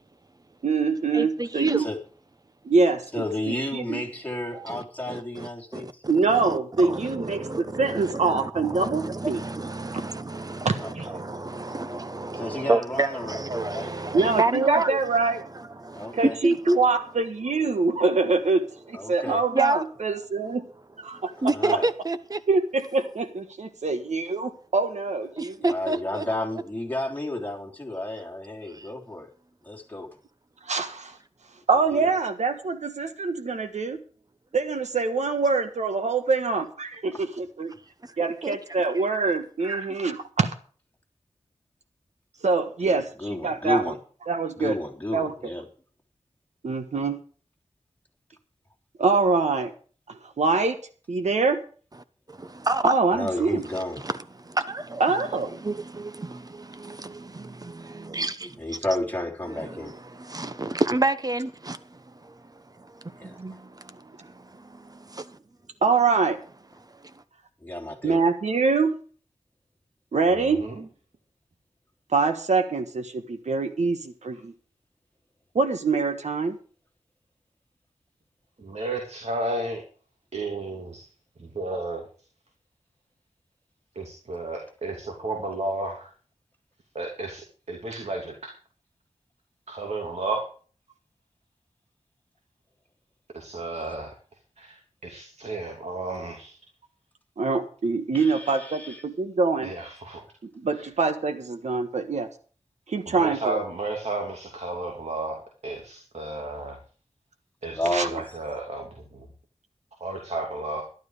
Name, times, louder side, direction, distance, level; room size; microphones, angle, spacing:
voice 1, 0.6-1.8 2.6-4.0 6.1-9.4 10.6-11.1 14.1-15.4 16.1-20.6 21.0-21.3 22.5-25.5 30.6-31.2 31.7-34.0 34.5-37.7 38.2-40.5 42.4-43.9 44.3-44.8 45.1-45.5 46.6-47.2 49.0-49.7 50.1-50.8 51.1-51.6 52.8-53.6 55.0-55.6 65.8-66.4 68.0-69.0 70.1-70.6 72.1-74.5 75.5-76.6 97.4-99.7 100.4-102.3 102.9-103.6 107.9-108.1, right 4 dB, 85° right, 1.4 m, -24 dB
voice 2, 1.1-1.9 4.5-16.8 19.2-19.8 21.1-22.4 25.4-26.2 28.7-28.9 38.0-39.0 39.6-40.0 52.3-53.0 53.7-55.0 55.5-58.8 59.5-65.4 66.8-67.2, right 2 dB, 35° right, 1.0 m, -30 dB
voice 3, 3.1-6.0 10.8-10.9 12.4-13.4 13.7-13.9 14.8-14.9 16.0-16.4 18.9-19.4 21.4-21.9 25.7-29.3 29.6-30.1 31.9-32.1 42.8-44.0 44.6-45.6 53.1-54.0 58.6-60.0 63.2-63.4 67.6-68.2 93.8-93.9 98.1-99.0 107.7-108.2, left 1 dB, 15° left, 3.5 m, -32 dB
voice 4, 70.2-70.9 74.3-74.4 78.6-79.8 80.3-81.1 81.4-82.1 83.9-86.1 86.9-88.5 89.7-90.5 93.3-94.2 94.6-96.6 99.6-100.2 100.7-100.9 103.1-106.8 107.6-109.3 110.0-110.8, right 2 dB, 70° right, 2.9 m, -33 dB
12.0 x 12.0 x 5.0 m
wide cardioid pair, 80°, 12 cm